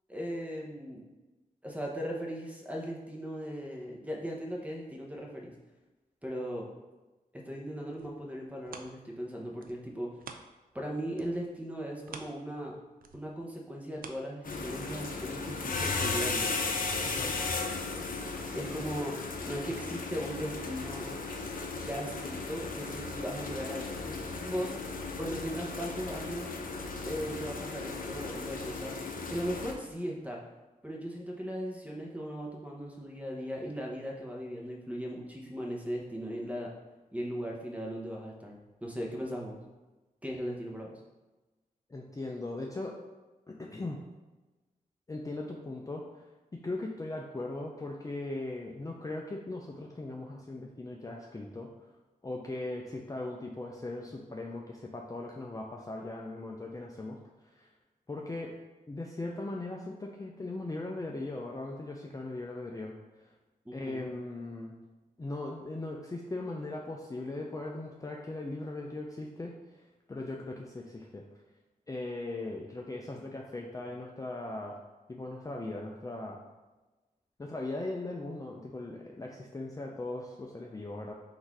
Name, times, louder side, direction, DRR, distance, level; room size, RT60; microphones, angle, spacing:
voice 1, 0.1-1.0 1.6-5.5 6.2-6.7 7.3-10.1 10.7-12.7 13.1-16.6 18.5-19.2 19.5-21.1 21.7-24.7 25.2-26.5 27.0-28.9 29.3-30.4 30.8-36.7 37.1-39.6 40.2-40.9 63.6-64.0, equal, 10° right, -1 dB, 0.9 m, -38 dB
sound 1, 7.9-10.8 11.1-14.9 15.4-15.5, right 5 dB, 70° right, 0.4 m, -50 dB
sound 2, 14.4-29.7, left 3 dB, 65° left, 0.6 m, -36 dB
voice 2, 41.9-43.0 43.5-44.0 45.1-46.2 46.5-51.7 52.2-57.2 57.5-57.7 58.1-58.5 58.9-63.3 63.7-64.7 65.2-71.2 71.9-74.8 75.1-76.4 77.4-81.1, left 2 dB, 20° left, -1 dB, 0.5 m, -39 dB
3.9 x 2.7 x 4.7 m, 1.1 s
wide cardioid pair, 85°, 15 cm